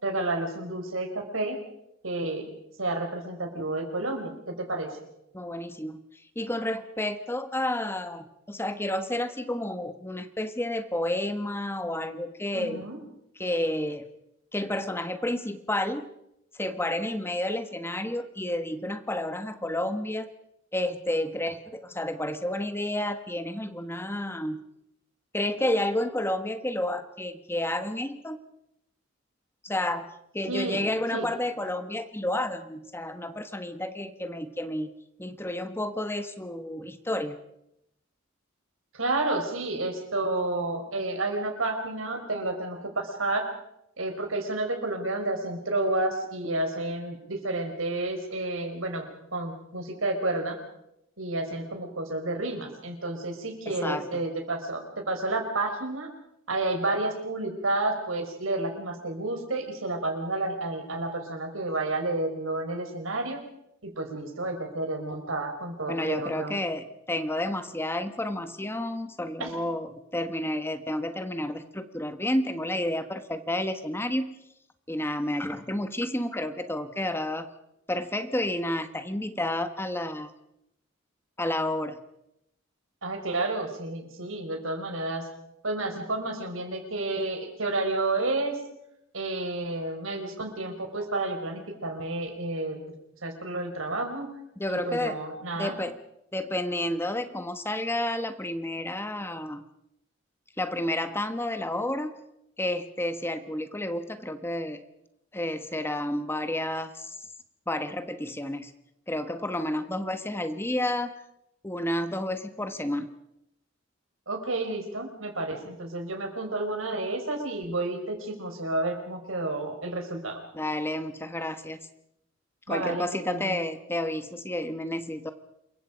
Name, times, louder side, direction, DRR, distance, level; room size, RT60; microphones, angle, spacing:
voice 1, 0.0-1.6 2.0-2.5 2.8-5.0 12.5-13.0 30.5-31.3 38.9-43.5 44.0-49.1 49.3-50.6 51.2-56.1 56.5-63.4 63.8-66.6 69.4-69.6 83.0-85.3 85.6-88.6 89.1-92.8 93.2-94.3 94.7-95.8 114.3-120.4 122.7-123.6, right 2 dB, 85° right, 4 dB, 5.1 m, -30 dB
voice 2, 5.3-6.0 6.3-12.8 13.4-14.1 14.5-16.0 16.5-20.3 20.7-24.6 25.3-28.4 29.6-34.9 35.2-37.4 53.7-54.0 65.9-74.3 74.9-77.5 77.9-80.3 81.4-82.0 94.6-95.2 95.6-95.9 96.3-99.6 100.6-102.2 102.6-104.8 105.3-107.2 107.7-108.7 109.1-111.1 111.6-113.1 120.5-121.9 122.7-125.3, left 1 dB, 10° left, 9 dB, 1.2 m, -30 dB
28.0 x 23.0 x 5.2 m, 0.82 s
head